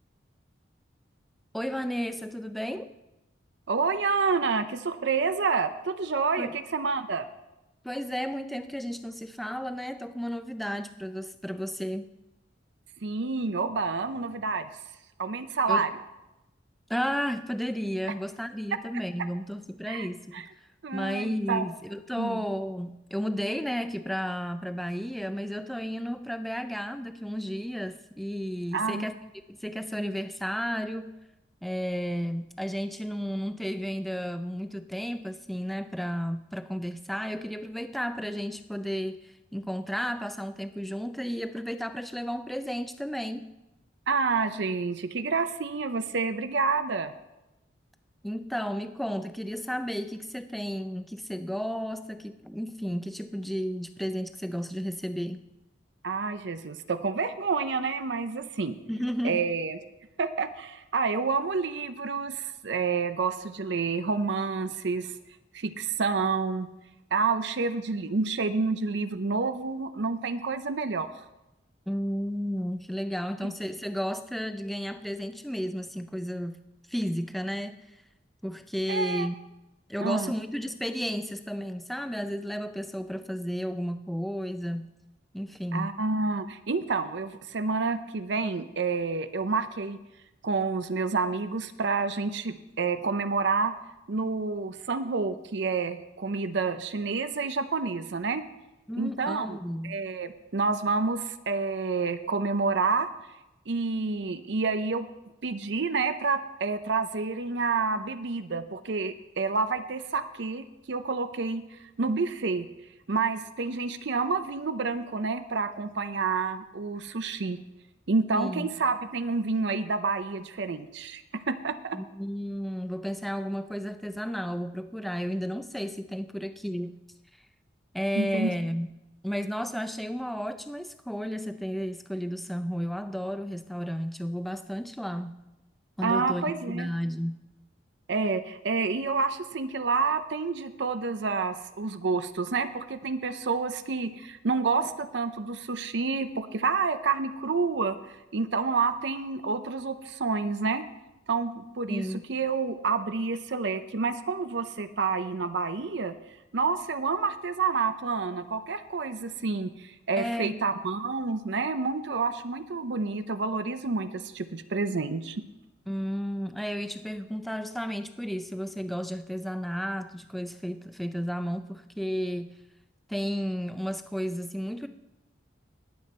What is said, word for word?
Oi, Vanessa, tudo bem? Oi, Ana, que surpresa! Tudo jóia, o que que você manda? Pois é, muito tempo que a gente não se fala, né? Tô com uma novidade para para você. Sim, oba, amo novidades. Aumento de salário. Eu, ah, poderia, gostaria também. Vamos torcer para isso. Ai, Mas tá. eu Hum. tô, eu mudei, né, aqui para para Bahia, mas eu tô indo para B H daqui uns dias e sei que Ah, é, sei que é seu aniversário. É, a gente não, não teve ainda muito tempo, assim, né, para para conversar. Eu queria aproveitar para a gente poder encontrar, passar um tempo junto e aproveitar para te levar um presente também. ah, gente, que gracinha você, obrigada. Então, me conta, queria saber o que que você tem, o que que você gosta, que, enfim, que tipo de, de presente que você gosta de receber. Ai, Jesus, estou com vergonha, né? Mas assim, é... ah, eu amo livros, é, gosto de ler romances, ficção. Ah, o cheiro de li- um cheirinho de livro novo, não tem coisa melhor. Hum, que legal. Então, você você gosta de ganhar presente mesmo, assim, coisa física, né? Porque eu gosto Hum. muito de experiências também, sabe? Às vezes leva a pessoa para fazer alguma coisa, enfim. Ah, então, eu, semana que vem é, eu marquei com os meus amigos para a gente é, comemorar no Sanho, que é comida chinesa e japonesa, né? Hum, Então, amo. é, nós vamos é, comemorar e, e aí eu pedi, né, para trazerem a bebida, porque é, lá vai ter saquê que eu coloquei no buffet. Mas tem gente que ama vinho branco, né, para acompanhar o sushi. Então, quem Sim. sabe tem um vinho aí da Bahia diferente. Hum, vou pensar em alguma coisa artesanal, vou procurar. Eu ainda não sei se tem por aqui. Entendi. É, mas, nossa, eu achei uma ótima escolha você ter escolhido o Sanho. Eu adoro o restaurante, eu vou bastante lá quando eu tô Ah, aí na pois é. cidade. É, é, e eu acho assim que lá tem de todos os gostos, né? Porque tem pessoas que não gostam tanto do sushi, porque ah, é carne crua, então lá tem outras opções, né? Então, por isso Sim. que eu abri esse leque. Mas como você está aí na Bahia, nossa, eu amo artesanato, Ana. Qualquer coisa assim, é, feita à mão, né? Muito, eu acho muito bonito, eu valorizo muito esse tipo de presente. Hum, é, eu ia te perguntar justamente por isso, se você gosta de artesanato, de coisas feita- feitas à mão, porque tem umas coisas assim muito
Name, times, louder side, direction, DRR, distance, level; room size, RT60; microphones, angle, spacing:
voice 1, 1.5-2.9 6.4-6.5 7.8-12.1 15.7-15.9 16.9-20.5 20.9-29.1 29.5-31.1 31.6-43.5 48.2-55.4 58.9-59.4 71.9-77.8 78.4-79.3 79.9-85.0 85.3-86.0 98.9-100.0 118.3-118.7 121.9-126.9 127.9-135.4 136.0-137.5 151.9-152.3 160.2-160.7 165.9-172.5 173.1-174.9, equal, ahead, 9 dB, 0.4 m, -33 dB
voice 2, 3.7-7.3 13.0-14.7 15.2-15.9 19.9-20.1 20.3-20.4 20.8-21.7 22.2-22.4 28.7-29.1 44.1-47.1 56.0-58.8 59.2-59.8 60.2-65.1 65.5-66.7 67.1-71.2 73.4-73.5 78.9-79.3 80.0-80.3 85.7-90.0 90.4-93.7 94.1-98.4 99.0-99.6 99.8-103.1 103.7-105.1 105.4-112.7 113.1-117.6 118.1-122.0 128.2-128.5 136.0-136.9 138.1-150.9 151.3-156.2 156.5-165.4, right 4 dB, 70° right, 10 dB, 0.6 m, -29 dB
20.0 x 7.8 x 4.3 m, 0.96 s
head